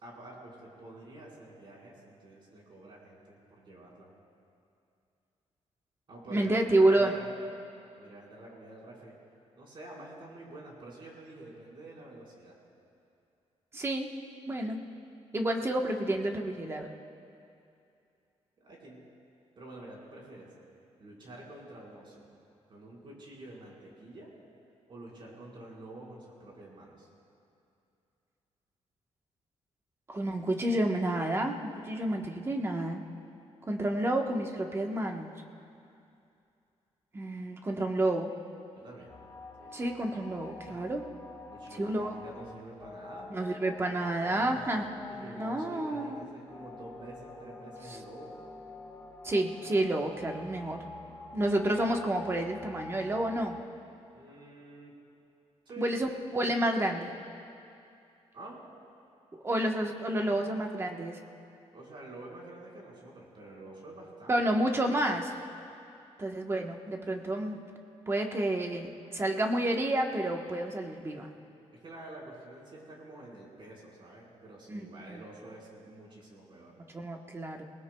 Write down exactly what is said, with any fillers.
Aparte, usted podría hacer viajes, entonces le cobra a gente por llevarlo. Aún puede Mente de vender la tiburón. comida, podría vender la comida del refri. No sé, además están muy buenas, por eso yo te dije, depende de la velocidad. Sí, bueno. Igual sigo prefiriendo el refrigerador. Cada quien. Pero bueno, mira, ¿qué prefieres? ¿Luchar contra un oso con un cuchillo de mantequilla o luchar contra un lobo con sus propias manos? Con un cuchillo de nada, un cuchillo de mantequilla y nada. Contra un lobo con mis propias manos. Mm, contra un lobo. Yo también. Sí, contra un lobo, claro. Luchar Sí, con un lobo mantequilla no sirve para nada. no sirve para nada. ja, Y el oso literalmente No. hace como dos veces, tres veces el lobo. Sí, sí, el lobo, claro, mejor. Nosotros somos como por ahí del tamaño del lobo, ¿no? Mm, sí. Huele, su- huele más grande. ¿Ah? O los, os- o los lobos son más grandes. O sea, el lobo es más grande que nosotros, pero el oso es Pero bastante no mucho grande. más. Entonces, bueno, de pronto mm, puede que salga muy herida, pero puedo salir viva. Es que la, la cuestión en sí está como en el peso, ¿sabes? Pero sí, igual el Ujú. oso es muchísimo peor. Mucho más claro.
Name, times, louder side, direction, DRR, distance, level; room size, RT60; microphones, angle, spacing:
voice 1, 0.0-4.1 6.1-7.3 8.0-9.1 9.6-12.6 18.6-19.0 19.6-20.5 21.0-22.3 22.7-24.3 24.9-27.1 38.8-39.2 39.6-40.0 40.3-40.8 41.5-43.3 44.2-48.3 54.1-55.0 55.7-56.0 58.3-58.6 61.7-64.5 65.1-65.3 71.8-76.7, right 1 dB, 45° right, -4 dB, 4.6 m, -48 dB
voice 2, 6.3-7.1 13.7-14.1 14.5-14.8 15.3-16.9 30.1-33.0 33.6-35.3 37.1-38.3 39.7-41.0 41.8-42.1 43.3-44.9 45.2-46.3 49.2-50.8 51.3-53.6 55.8-57.1 59.4-61.2 64.3-65.4 66.2-67.6 68.1-71.3 74.7-75.2 76.9-77.6, right 1 dB, 20° right, 2 dB, 1.1 m, -30 dB
sound 1, 39.1-53.6, left 2 dB, 20° left, 1.5 m, -47 dB
27.5 x 19.5 x 2.3 m, 2.6 s
wide cardioid pair, 155°, 11 cm